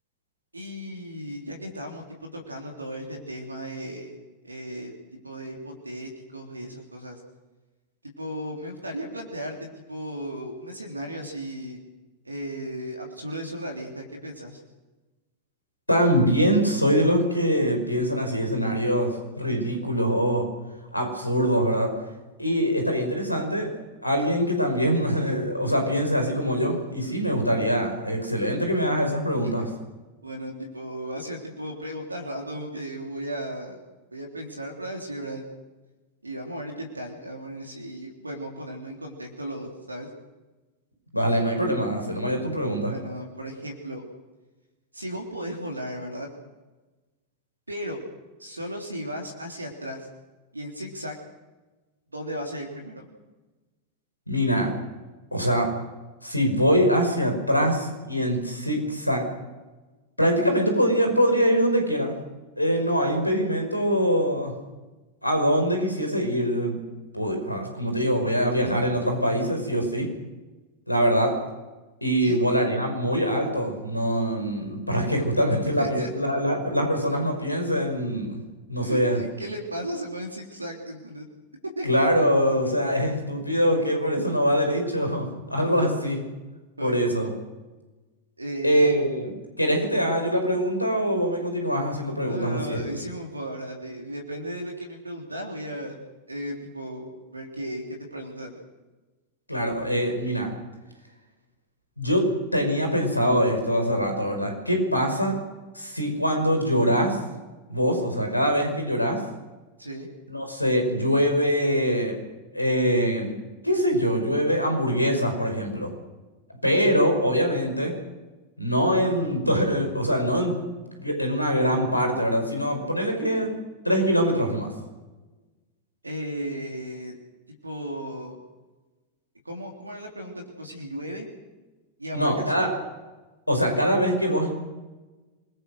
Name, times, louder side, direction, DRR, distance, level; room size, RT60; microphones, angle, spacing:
voice 1, 0.5-4.2 4.4-5.0 5.2-7.2 8.2-9.5 9.9-11.8 12.3-14.6 30.2-33.8 34.1-35.4 36.2-40.1 42.8-44.0 44.9-46.3 47.7-48.0 48.4-50.1 50.5-51.1 52.1-53.1 72.2-72.4 75.8-76.1 78.8-81.3 81.8-81.9 85.8-85.9 86.8-87.2 88.4-88.9 92.2-96.0 96.3-98.6 109.8-110.1 126.0-127.2 127.6-128.4 129.5-131.3 132.0-132.8, right 1 dB, 80° right, 1 dB, 3.5 m, -35 dB
voice 2, 15.9-20.5 20.9-21.9 22.4-23.7 24.0-29.7 41.1-42.9 54.3-54.7 55.3-55.7 56.2-59.2 60.2-62.1 62.6-64.5 65.2-66.8 67.1-70.1 70.9-71.3 72.0-78.4 78.7-79.2 81.8-86.2 86.8-87.3 88.6-92.8 99.5-100.5 102.0-105.3 105.7-107.2 107.7-109.2 110.3-112.1 112.5-113.3 113.6-115.9 116.6-117.9 118.6-120.5 121.0-123.5 123.8-124.7 132.1-132.7 133.5-134.5, equal, 90° left, 5 dB, 5.8 m, -23 dB
27.0 x 22.0 x 6.6 m, 1.2 s
figure-of-eight pair, 90°, 0 cm